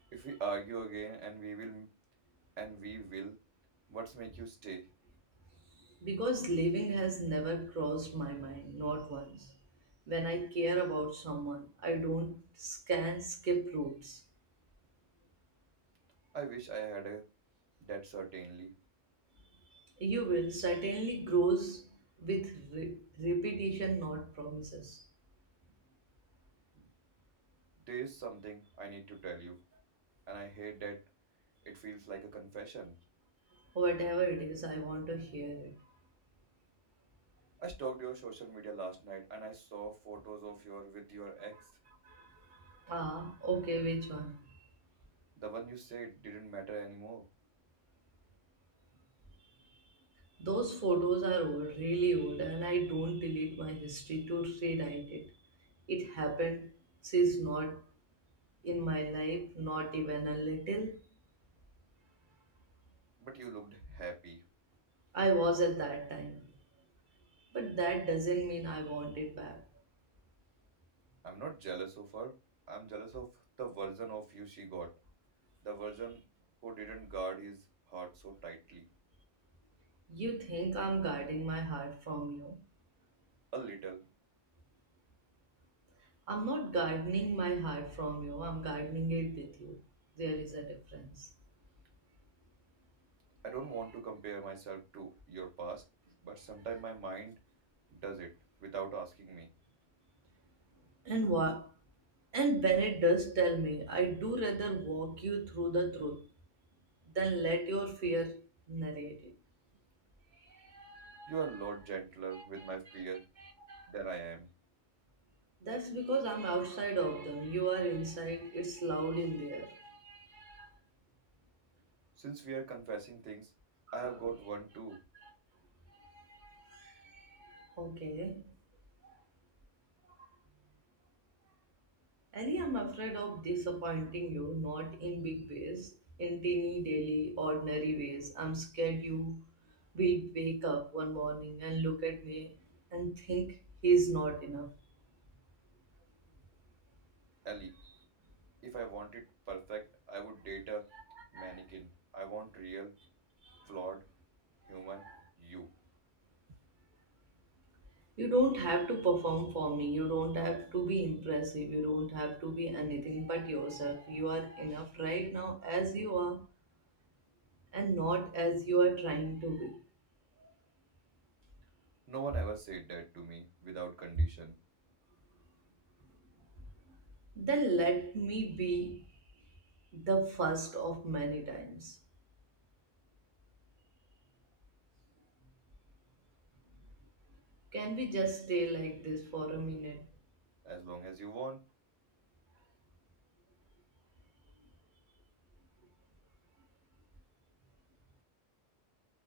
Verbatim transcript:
If we argue again and we will and we will, what's make you stay? Because leaving has never crossed my mind, not once. When I care about someone, I don't scan skip routes. I wish I had a that certainly. You will certainly grows with re- repetition, not promises. There is something I need to tell you, and I hate that it feels like a confession. Whatever it is, I want to hear it. I stalked your social media last night and I saw photos of your with your ex. Ah, okay, which one? The one you said didn't matter anymore. Those photos are old, really old, and I don't delete my history to rewrite it. It happened. She's not in my life, not even a little. But you looked happy. I was at that time. But that doesn't mean I want it back. I'm not jealous of her. I'm jealous of the version of you she got. The version who didn't guard his heart so tightly. You think I'm guarding my heart from you. A little. I'm not gardening my heart from you, I'm gardening it with you. There is a difference. I don't want to compare myself to your past, but sometimes my mind does it without asking me. And what? And when it does tell me, I do rather walk you through the truth than let your fear narrate it. You are a lot gentler with my fear than I am. That's because I'm outside of them. You are inside, it's loud in there. Since we are confessing things, I have got one too. Okay. Annie, I'm afraid of disappointing you, not in big ways, in teeny, daily, ordinary ways. I'm scared you will wake up one morning and look at me and think he's not enough. Ali, if I want it perfect, I would date a mannequin. I want real, flawed, human you. You don't have to perform for me, you don't have to be impressive, you don't have to be anything but yourself. You are enough right now as you are and not as you are trying to be. No one ever said that to me without condition. Then let me be the first of many times. Can we just stay like this for a minute? As long as you want.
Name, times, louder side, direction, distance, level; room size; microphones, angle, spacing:
voice 1, 0.1-1.9 2.6-3.4 3.9-4.9 16.3-17.2 17.8-18.7 27.9-29.6 30.3-31.0 31.7-32.9 37.6-41.6 45.4-47.2 63.2-64.4 71.2-72.3 72.7-73.3 73.6-74.9 75.6-76.2 76.6-77.6 77.9-78.8 83.5-84.0 93.4-95.8 96.2-97.3 97.9-98.3 98.6-99.5 111.3-113.2 113.9-114.5 122.2-123.5 123.9-125.0 147.4-147.7 148.6-150.9 151.3-152.9 153.7-154.0 154.7-155.0 155.4-155.7 172.1-174.5 190.6-191.6, right 5 dB, 85° right, 1.1 m, -42 dB
voice 2, 6.0-9.5 10.1-14.2 20.0-25.0 33.7-35.9 42.0-44.4 50.4-55.3 55.9-56.7 57.0-57.8 58.6-61.0 65.1-66.5 67.5-69.6 80.1-82.6 86.3-89.8 90.2-91.3 101.0-101.7 102.3-106.3 107.1-109.3 110.5-111.4 112.3-112.7 113.4-113.9 115.6-120.7 123.9-124.1 125.1-125.3 126.0-128.5 132.3-135.9 136.2-139.4 139.9-142.5 142.9-144.7 151.3-151.6 153.4-153.7 154.6-155.2 158.2-166.5 167.7-169.8 170.4-170.5 177.4-179.0 179.9-182.0 187.7-190.1, right 2 dB, 50° right, 0.8 m, -34 dB
2.7 x 2.3 x 2.2 m
omnidirectional pair, 1.2 m